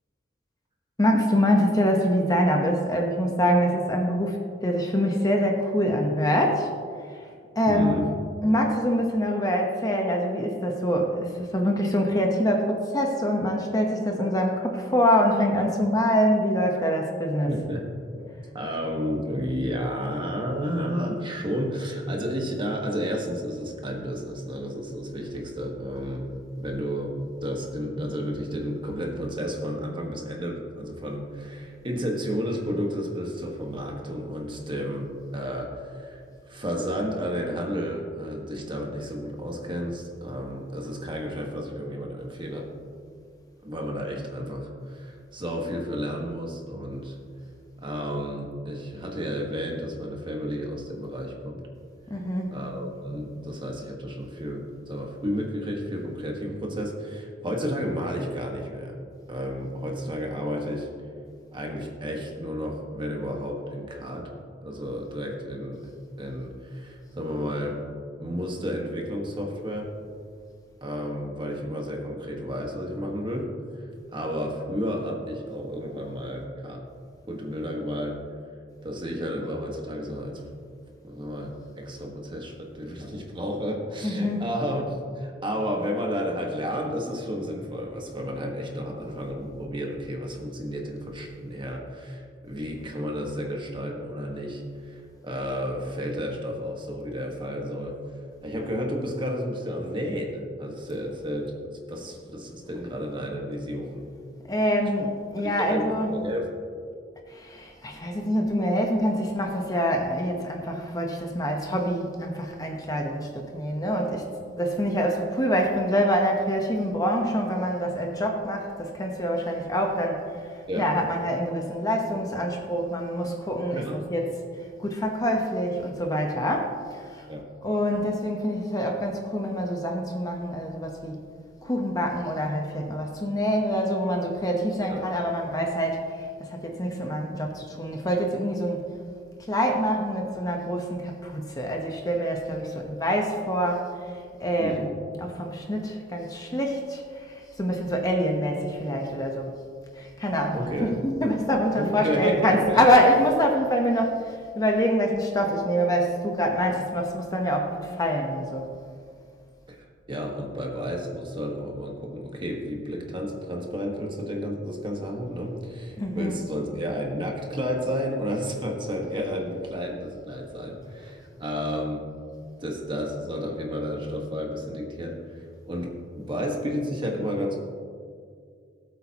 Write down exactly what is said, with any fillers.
Max, du meintest ja, dass du Designer bist. Also ich muss sagen, das ist ein Beruf, der sich für mich sehr, sehr cool anhört. Ähm, Mhm. Magst du so ein bisschen darüber erzählen? Also wie ist das so? Ist das so wirklich so ein kreativer Prozess und man stellt sich das in seinem Kopf vor und fängt an zu malen? Wie läuft da das Business? Ähm, ja, schon. Also ich, äh, also erstens ist es ein Business, ne? Das ist das Wichtigste. Ähm, wenn du das in, also wirklich den kompletten Prozess von Anfang bis Ende, also von Inzeption des Produktes bis zur Vermarktung und dem äh, Versand an den Handel, äh, dich damit nicht so gut auskennst, ähm, das ist kein Geschäft, was ich irgendjemandem empfehle, weil man da echt einfach sau viel für lernen muss. Und ähm, ich hatte ja erwähnt, dass meine Family aus dem Bereich kommt. Mhm. Ähm, das heißt, ich habe das schon viel, sag mal, früh mitgekriegt, viel vom kreativen Prozess. Heutzutage male ich gar nicht mehr. Ähm, heutzutage arbeite ich eigentlich echt nur noch, wenn überhaupt, in Cad. Also direkt in, in, sagen wir mal, Musterentwicklungssoftware, ähm, weil ich immer sehr konkret weiß, was ich machen will. Aber früher habe ich auch irgendwann mal, ja, bunte Bilder gemalt. Das sehe ich halt immer heutzutage so als, sagen wir mal, extra Prozessschritt, den ich nicht brauche. Mhm. Ähm, aber wenn man dann halt lernt, ist es schon sinnvoll, was, weil man halt echt noch am Anfang probiert, okay, was funktioniert denn von Schritten her? Wie kann man das denn gestalten oder nicht? Äh, fällt der Stoff auch so, wie der fallen soll? Ich habe gehört, du bist gerade so ein bisschen am Nähen. Was ist, der- ist der- was, was ist denn gerade deine Vision? Ähm, Kann ich ja, dir irgendwo also helfen? ich weiß jetzt nicht, ob du mir helfen kannst. Ich mache das ja jetzt einfach, wollte ich das mal als Hobby einfach ein Kleidungsstück nähen. Ne? Und ich, das finde ich ja auch so cool, weil ich bin selber in einer kreativen Branche und wenn man das als Job macht, das kennst du ja wahrscheinlich auch, dann ja, Ja, hat man halt einen gewissen Leistungsanspruch. Man muss gucken, ist das genau. jetzt gut verkäuflich und so weiter. Ja. Und deswegen finde ich es halt auch ganz cool, manchmal so Sachen zu machen, also sowas wie Kuchen backen oder halt vielleicht mal was zu nähen oder so, wo man so kreativ sein Ja. kann, aber man weiß halt, das hat jetzt nichts mit meinem Job zu tun. Ich wollte jetzt irgendwie so ein Kleid machen mit so einer großen Kapuze. Also ich stelle mir das, glaube ich, so in weiß vor, ähm, Mhm. auch vom Schnitt ganz schlicht, so ein bisschen so Alien-mäßig vielleicht oder so. Keine Ahnung, Okay. wie du das darunter vorstellen kannst. Aber ich muss auf jeden Fall mir noch überlegen, welchen Stoff ich nehme, weil du gerade meinst, das muss dann ja auch gut fallen und so. Ja, und bei Weiß musst du halt auch immer gucken, okay, wie blicktransparent willst du denn ganz- das Ganze haben, ne? Willst soll es eher ein Nacktkleid sein oder soll es halt eher ein bekleidendes Kleid sein? Ähm, das, das sollte auf jeden Fall deine Stoffwahl ein bisschen diktieren. Und Weiß bietet sich halt immer ganz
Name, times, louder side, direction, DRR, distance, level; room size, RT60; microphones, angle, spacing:
voice 1, 1.0-6.7 7.6-8.0 8.4-17.5 52.1-52.6 84.0-84.4 104.5-106.2 107.3-114.3 114.6-120.2 120.8-124.3 124.8-127.3 127.6-131.2 131.6-138.9 139.5-143.9 144.4-144.9 145.2-149.5 150.0-158.7 166.0-166.4, equal, 20° left, 2 dB, 1.0 m, -25 dB
voice 2, 7.7-8.1 17.5-17.8 18.1-18.3 18.5-26.3 26.5-42.7 43.6-47.2 47.8-51.6 52.5-59.0 59.3-60.9 61.5-64.3 64.6-65.9 66.2-67.8 68.2-69.9 70.8-73.5 74.1-76.8 77.3-78.2 78.8-80.4 81.0-98.0 98.4-101.5 101.9-104.0 105.6-106.5 120.7-120.9 123.8-124.1 127.3-127.5 134.9-135.0 144.6-144.9 150.5-151.0 151.7-152.8 159.7-172.0 172.6-177.6, equal, 30° right, 0 dB, 1.5 m, -31 dB
18.5 x 8.2 x 2.9 m, 2.2 s
head